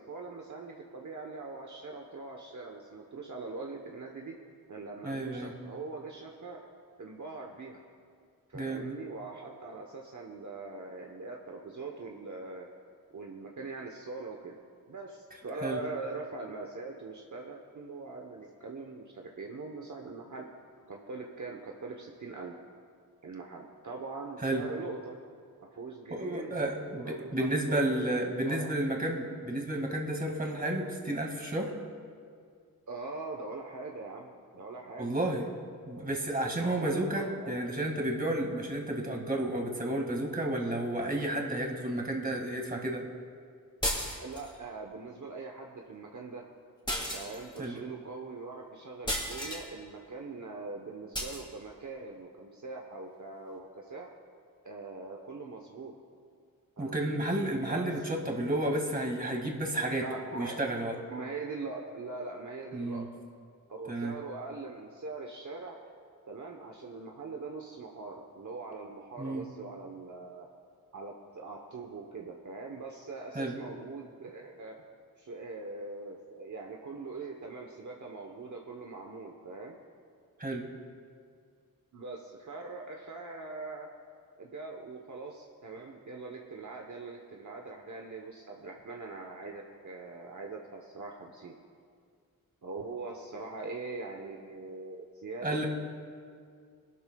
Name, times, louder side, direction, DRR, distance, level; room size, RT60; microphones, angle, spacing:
voice 1, 0.0-4.4 4.7-6.6 7.0-7.8 8.5-12.7 13.1-14.5 14.9-20.5 20.9-22.5 23.2-25.1 25.6-28.7 32.9-35.1 36.0-36.1 36.6-37.5 44.2-46.4 47.1-54.1 54.6-55.9 56.8-57.2 57.7-57.9 60.0-60.6 61.1-63.1 63.7-65.8 66.3-70.5 70.9-74.7 75.2-79.8 81.9-83.9 84.4-91.5 92.6-95.6, right 3 dB, 55° right, 0 dB, 1.0 m, -42 dB
voice 2, 5.0-5.5 8.5-9.0 15.6-15.8 24.4-24.6 26.1-31.7 35.0-35.5 35.9-43.0 47.6-47.8 56.8-60.0 60.3-61.0 62.7-63.1 63.9-64.2 69.2-69.4 73.3-73.5 80.4-80.6 95.4-95.7, right 1 dB, 25° right, 0 dB, 2.0 m, -31 dB
sound 1, 43.8-44.6 46.9-47.7 49.1-49.7 51.1-51.4, equal, 15° left, 2.5 m, -33 dB
22.0 x 12.0 x 2.3 m, 2.2 s
wide cardioid pair, 75°, 35 cm